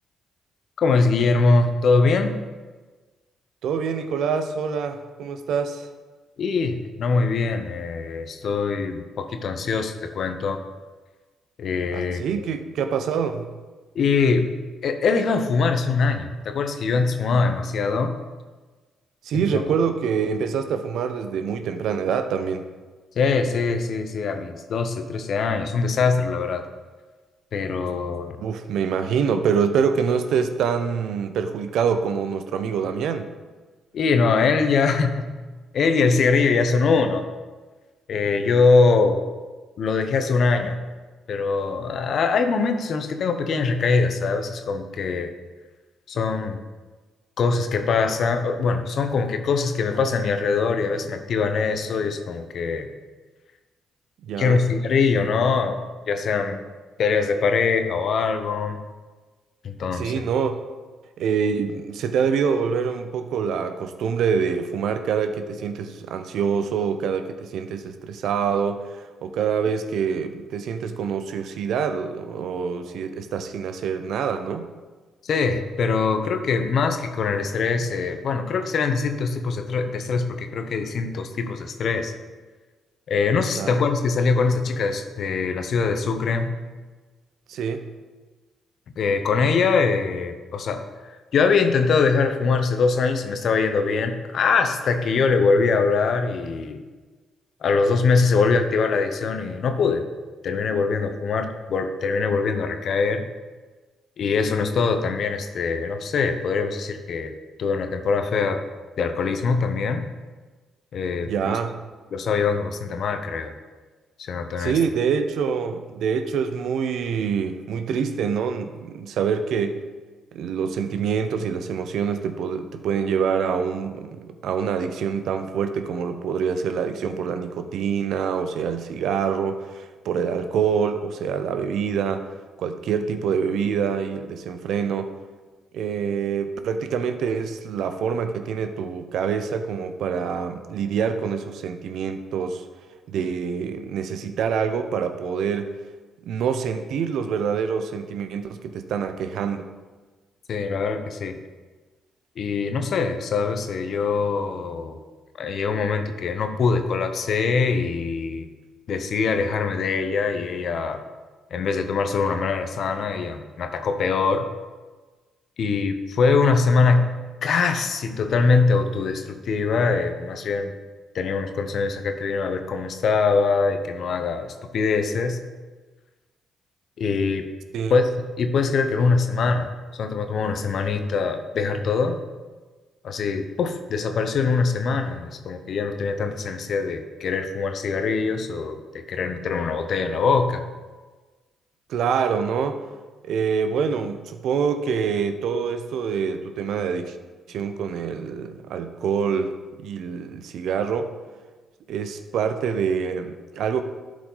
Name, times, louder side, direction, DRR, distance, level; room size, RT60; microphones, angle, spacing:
voice 1, 0.8-2.4 6.4-10.6 11.6-12.2 13.9-14.5 14.8-18.2 19.5-19.6 23.2-26.7 27.5-28.4 33.9-35.3 35.7-37.2 38.1-39.2 39.8-40.8 41.3-45.3 46.1-46.6 47.4-52.9 54.4-55.8 56.1-56.6 57.0-58.8 59.6-60.2 75.2-82.1 83.1-86.5 89.0-96.8 97.6-100.1 100.4-103.2 104.2-108.6 109.0-110.0 110.9-111.5 112.1-113.5 114.2-114.8 150.5-151.4 152.4-155.0 155.4-158.5 158.9-161.0 161.5-164.5 165.6-167.1 167.4-170.7 171.1-175.4 177.0-177.5 177.9-178.1 178.4-182.2 183.0-190.6, left 4 dB, 60° left, 7 dB, 0.8 m, -23 dB
voice 2, 3.6-5.9 11.9-13.5 19.2-22.7 28.4-33.3 54.2-54.6 59.9-60.6 61.2-74.7 83.6-83.8 87.5-87.8 111.2-111.8 114.6-119.8 120.3-132.3 132.6-135.1 135.7-142.6 143.1-145.7 146.2-149.7 177.7-178.0 191.9-192.8 193.2-197.2 197.5-201.1 201.9-203.8, right 6 dB, 70° right, 9 dB, 0.6 m, -25 dB
11.5 x 4.9 x 4.1 m, 1.3 s
hypercardioid pair, 50°, 0 cm